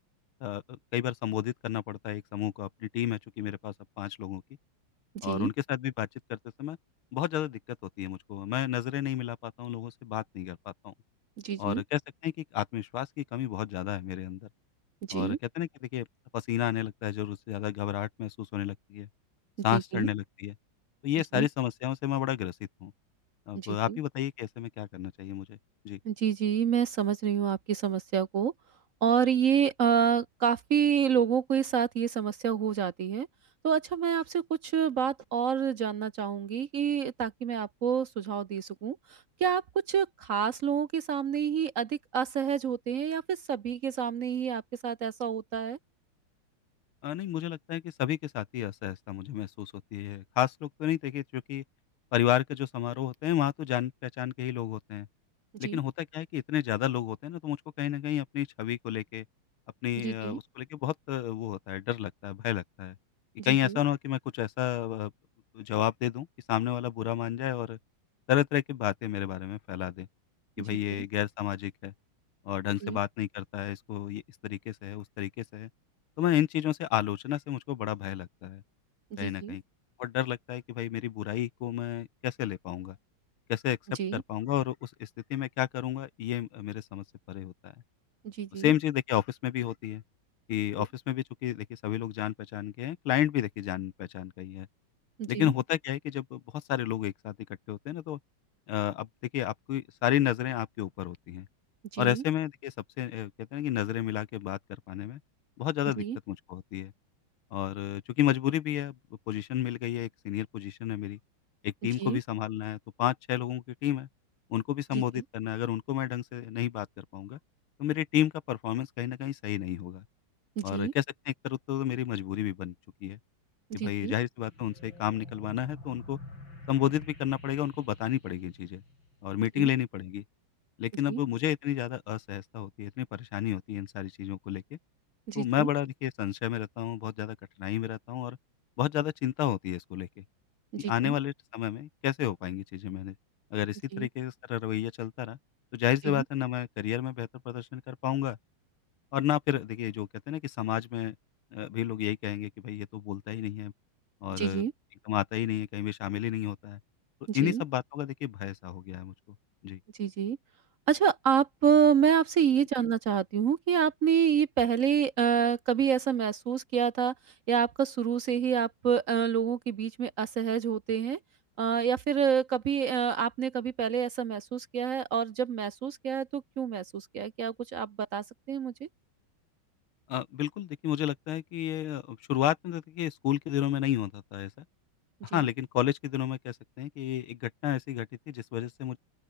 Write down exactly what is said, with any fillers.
अ, कई बार संबोधित करना पड़ता है एक समूह को, अपनी टीम है चूँकि मेरे पास अब पाँच लोगों की और जी। उनके साथ भी बातचीत करते समय बहुत ज़्यादा दिक्कत होती है मुझको। मैं नज़रें नहीं मिला पाता हूँ, लोगों से बात नहीं कर पाता हूँ जी, और जी। कह सकते हैं कि आत्मविश्वास की कमी बहुत ज़्यादा है मेरे अंदर और जी। कहते हैं ना कि देखिए पसीना आने लगता है, ज़रूरत से ज़्यादा घबराहट महसूस होने लगती है, जी, साँस जी। चढ़ने लगती है। तो ये सारी जी। समस्याओं से मैं बड़ा ग्रसित हूँ। अब जी, आप जी। ही बताइए कि ऐसे में क्या करना चाहिए मुझे? जी। जी, जी, मैं समझ रही हूँ आपकी समस्या को और ये अ, काफ़ी लोगों के साथ ये समस्या हो जाती है। तो अच्छा मैं आपसे कुछ बात और जानना चाहूँगी कि ताकि मैं आपको सुझाव दे सकूँ। क्या आप कुछ ख़ास लोगों के सामने ही अधिक असहज होते हैं या फिर सभी के सामने ही आपके साथ ऐसा होता है? अ, नहीं मुझे लगता है कि सभी के साथ ही असहजता मुझे महसूस होती है। ख़ास लोग तो नहीं देखिए क्योंकि परिवार के जो समारोह होते हैं वहाँ तो जान-पहचान के ही लोग होते हैं। लेकिन जी। होता क्या है कि इतने ज़्यादा लोग होते हैं ना तो मुझको कहीं न कहीं अपनी छवि को लेके, अपनी जी, अ, जी। उसको लेके बहुत अ, वो होता है, डर लगता है, भय लगता है कि जी, कहीं जी। ऐसा ना हो कि मैं कुछ ऐसा अ, जवाब दे दूँ कि सामने वाला बुरा मान जाए और तरह-तरह की बातें मेरे बारे में फैला दे कि भई जी, ये जी। गैर सामाजिक है और ढंग से जी। बात नहीं करता है, इसको ये इस तरीके से है, उस तरीके से है। तो मैं इन चीज़ों से आलोचना से मुझको बड़ा भय लगता है, जी, कहीं न जी। कहीं और डर लगता है कि भाई मेरी बुराई को मैं कैसे ले पाऊँगा? कैसे एक्सेप्ट कर जी। पाऊँगा और उस स्थिति में क्या करूँगा? ये मेरे समझ से परे होता है। जी, जी। सेम चीज़ देखिए ऑफ़िस में भी होती है कि ऑफ़िस में भी चूँकि देखिए सभी लोग जान-पहचान के हैं, क्लाइंट भी देखिए जान-पहचान का ही है। लेकिन जी। होता क्या है कि जब बहुत सारे लोग एक साथ इकट्ठे होते हैं ना तो अ, अब देखिए आपकी सारी नज़रें आपके ऊपर होती हैं और जी। ऐसे में देखिए सबसे अ, कहते हैं ना कि नज़रें मिला के बात कर पाने में बहुत ज़्यादा जी। दिक्कत मुझको होती है। और चूँकि मजबूरी भी है, अब पोज़ीशन मिल गई है, एक सीनियर पोज़ीशन है मेरी, एक टीम को जी। भी सँभालना है, तो पाँच छह लोगों की टीम है, उनको भी जी, संबोधित जी। करना है। अगर उनको मैं ढंग से नहीं बात कर पाऊँगा, तो मेरी टीम का परफ़ॉर्मेंस कहीं न कहीं सही नहीं होगा। और जी। कह सकते हैं एक तरह तो मेरी मजबूरी भी बन चुकी है कि जी, भई जी। ज़ाहिर-सी बात है उनसे काम निकलवाना है, तो उनको संबोधित भी करना पड़ेगा, उनको बतानी पड़ेगी चीज़ें और मीटिंग जी। लेनी पड़ेगी। लेकिन अब जी। मुझे इतनी ज़्यादा असहजता होती है, इतनी परेशानी होती है इन सारी चीज़ों को लेके तो जी, मैं जी। बड़ा देखिए संशय में रहता हूँ, बहुत ज़्यादा कठिनाई में रहता हूँ और बहुत ज़्यादा चिंता होती है इसको लेके, कि जी, आने जी। वाले समय में कैसे हो पाएँगी चीज़ें मैनेज। अगर इसी जी। तरीके से सारा रवैया चलता रहा, तो ज़ाहिर-सी जी। बात है ना मैं करियर में बेहतर प्रदर्शन कर पाऊँगा और ना फिर देखिए जो कहते हैं ना कि समाज में अ, भी लोग यही कहेंगे कि भई ये तो बोलता ही नहीं है और जी, जी। एकदम आता ही नहीं है, कहीं भी शामिल ही नहीं होता है। तो इन्हीं जी। सब बातों का देखिए भय-सा हो गया है मुझको। जी। जी, जी। अच्छा आप अ, मैं आपसे ये जानना चाहती हूँ कि आपने ये पहले अ, कभी ऐसा महसूस किया था या आपका शुरू से ही आप अ, लोगों के बीच में असहज होते हैं? अ, या फिर अ, कभी अ, आपने कभी पहले ऐसा महसूस किया है और जब महसूस किया है तो क्यों महसूस किया है? क्या कुछ आप बता सकते हैं मुझे? अ, बिल्कुल देखिए मुझे लगता है कि ये अ, शुरुआत में तो देखिए स्कूल के दिनों में नहीं होता था ऐसा। हाँ, जी। लेकिन कॉलेज के दिनों में कह सकते हैं कि एक घटना ऐसी घटी थी जिस वजह से मुझ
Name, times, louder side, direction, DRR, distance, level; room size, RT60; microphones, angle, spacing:
voice 1, 0.9-4.4 5.2-6.8 7.1-7.6 8.0-10.9 11.6-14.4 15.1-16.1 16.3-19.1 19.6-20.5 21.0-22.5 22.8-22.9 23.5-25.6 25.8-26.0 47.0-51.6 52.1-55.1 55.6-59.2 59.8-62.9 63.5-65.1 65.5-67.8 68.3-70.1 70.6-71.9 72.5-75.7 76.2-78.6 79.2-79.6 80.0-83.0 83.5-83.8 84.1-87.7 88.5-90.0 90.5-94.7 95.3-97.3 97.7-98.2 98.7-99.1 99.3-101.5 102.0-104.6 104.9-105.2 105.6-106.9 107.5-108.9 109.3-111.2 111.6-114.1 114.5-117.4 117.8-120.0 120.6-122.7 123.0-123.2 123.7-126.2 126.7-128.8 129.2-130.2 130.8-134.8 135.3-138.4 138.8-140.1 140.8-143.1 143.5-145.4 145.7-148.4 149.1-151.1 151.5-153.7 154.2-154.6 155.1-156.8 157.3-159.1 159.6-159.8 180.1-184.5 185.2-189.0, left 12 dB, 80° left, 1.8 m, -31 dB
voice 2, 5.1-5.5 11.4-11.8 15.1-15.4 19.7-20.1 21.2-21.5 23.5-24.0 26.0-28.5 29.0-33.3 33.6-45.8 55.6-55.8 60.0-60.4 63.4-63.8 70.6-71.0 72.8-73.0 79.1-79.6 84.0-84.2 88.2-88.7 90.8-90.9 95.2-95.5 101.9-102.2 106.0-106.2 112.0-112.2 114.9-115.2 120.6-120.9 123.7-124.1 129.6-129.7 131.1-131.2 135.3-135.7 140.7-141.1 143.9-144.1 146.0-146.2 154.3-154.7 157.3-157.6 160.0-160.4 160.9-167.1 167.5-171.2 171.6-178.9 185.3-185.5, right 8 dB, 60° right, 0.9 m, -28 dB
sound 1, 124.4-129.4, left 2 dB, 65° left, 7.9 m, -47 dB
open air
omnidirectional pair, 2.3 m